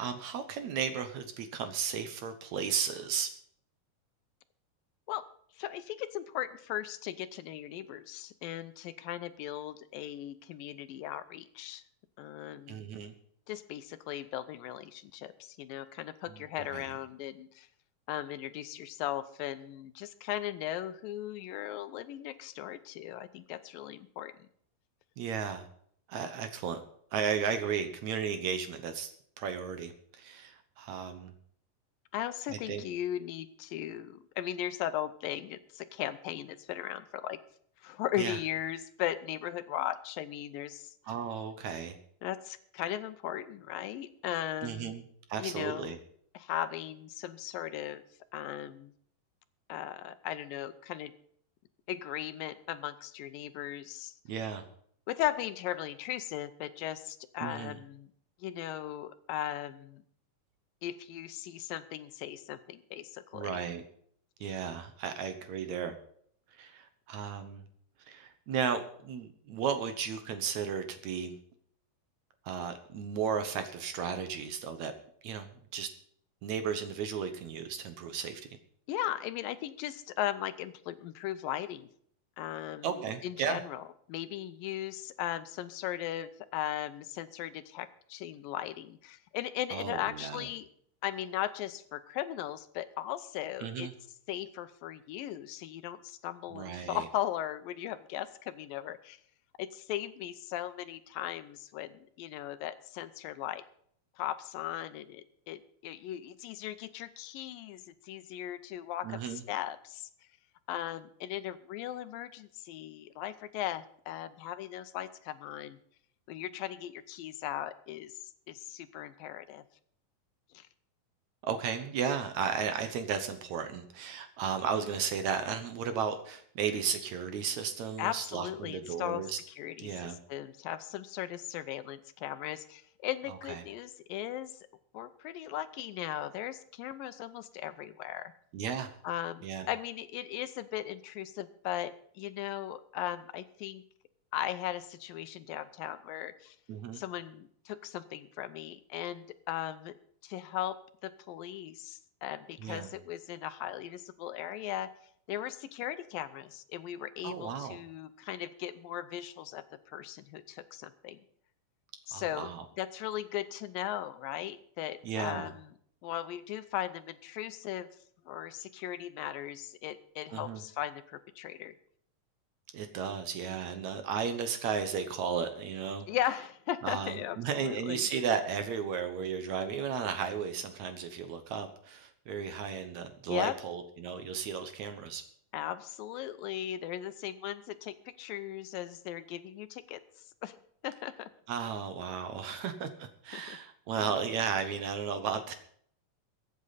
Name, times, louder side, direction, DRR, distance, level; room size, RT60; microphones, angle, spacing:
voice 1, 0.0-3.3 12.7-13.1 16.7-16.9 25.2-25.7 26.1-26.8 27.1-29.1 29.4-31.3 32.7-32.8 38.2-38.4 41.1-42.0 44.6-45.0 45.3-46.0 54.3-54.6 57.4-57.8 63.3-63.8 64.4-65.9 66.5-67.6 68.1-71.3 72.5-74.9 75.2-75.5 75.7-75.9 76.4-78.5 82.8-83.6 89.7-90.5 93.6-93.9 96.5-97.1 109.0-109.4 121.4-129.4 129.8-130.2 133.5-133.6 138.5-138.9 139.4-139.7 146.7-147.0 152.6-152.9 157.2-157.8 162.1-162.6 165.0-165.5 170.3-170.6 172.7-176.0 176.8-185.2 191.5-195.5, right 7 dB, 65° right, 9 dB, 2.0 m, -34 dB
voice 2, 5.6-11.8 12.2-12.8 13.5-17.7 18.1-24.3 32.1-37.4 37.8-40.9 42.2-44.9 45.4-46.0 46.3-48.0 48.3-48.9 49.7-51.1 51.9-54.1 55.1-58.1 58.4-60.0 60.8-63.6 78.9-81.9 82.4-83.8 84.1-90.7 91.0-93.9 94.3-99.2 99.6-103.6 104.2-110.1 110.7-115.8 116.3-118.1 118.5-119.6 120.5-120.7 128.0-129.3 129.6-134.6 134.9-138.3 139.0-143.8 144.3-146.6 146.9-149.9 150.2-154.9 155.3-161.2 162.1-162.5 162.8-165.7 166.0-167.9 168.3-171.7 176.1-178.1 183.3-183.6 185.5-190.0 190.4-190.6 190.8-191.3 193.3-193.6 193.9-194.2, left 13 dB, 80° left, 13 dB, 2.5 m, -37 dB
22.5 x 8.6 x 4.1 m, 0.64 s
omnidirectional pair, 4.0 m